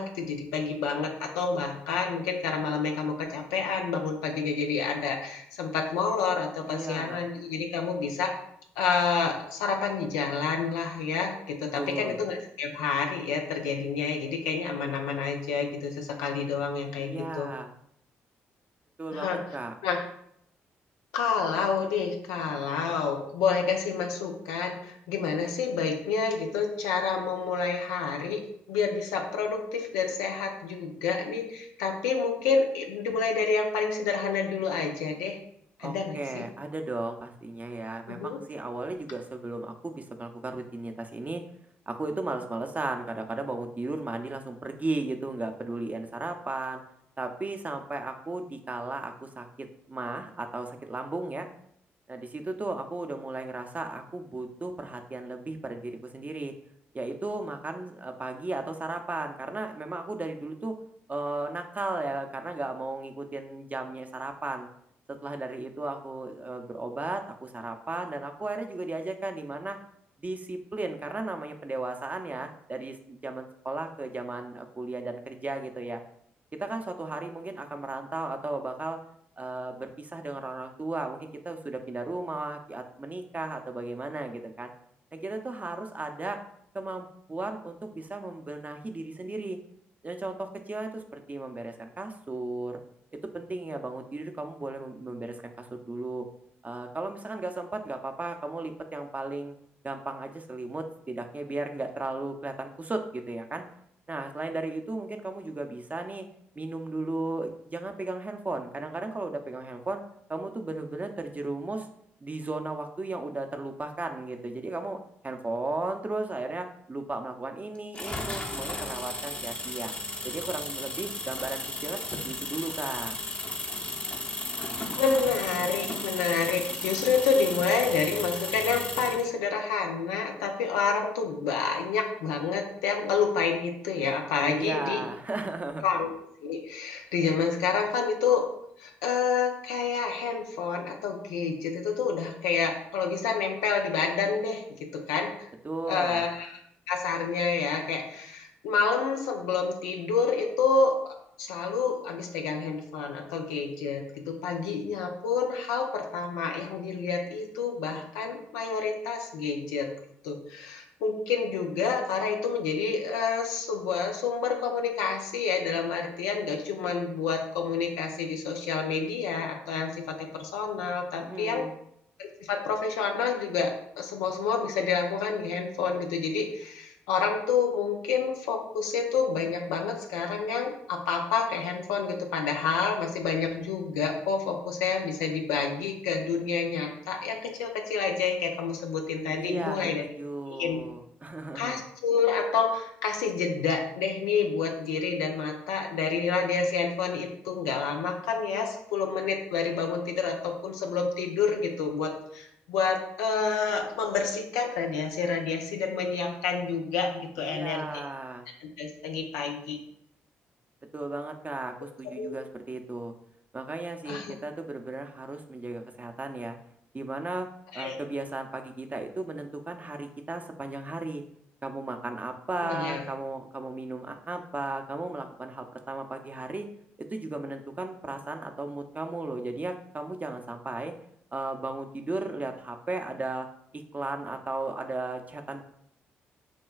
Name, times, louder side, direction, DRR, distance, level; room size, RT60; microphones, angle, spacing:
voice 1, 0.0-8.3 8.8-17.5 19.1-19.4 19.8-20.0 21.1-28.4 28.7-35.4 35.8-36.4 38.1-38.4 125.0-135.0 135.8-138.5 138.8-145.5 145.9-146.6 146.9-159.9 160.2-171.7 172.2-190.0 190.5-190.8 191.5-208.0 208.6-209.8 212.2-212.4 214.1-214.3 217.7-218.0 222.6-223.0, left 5 dB, 85° left, 3 dB, 0.5 m, -29 dB
voice 2, 6.7-7.3 11.8-12.2 17.0-17.7 19.0-19.7 35.8-41.4 41.9-46.8 47.2-51.5 52.1-56.5 56.9-60.7 61.1-64.7 65.1-69.8 70.2-76.0 76.6-79.0 79.4-84.7 85.1-86.4 86.7-89.6 90.0-92.8 93.3-96.3 96.6-99.5 99.8-103.6 104.1-106.3 106.6-110.0 110.3-111.9 112.2-119.9 120.2-123.2 134.4-135.8 145.6-146.2 171.1-171.8 189.3-191.8 207.4-208.5 210.9-213.1 213.5-216.6 216.9-217.5 217.7-221.2 221.6-226.7 227.1-230.9 231.3-233.5 233.7-235.6, right 2 dB, 30° right, 5 dB, 0.6 m, -35 dB
sound 1, 117.9-129.3, left 2 dB, 20° left, 0.7 m, -34 dB
6.1 x 2.3 x 2.4 m, 0.71 s
hypercardioid pair, 45°, 5 cm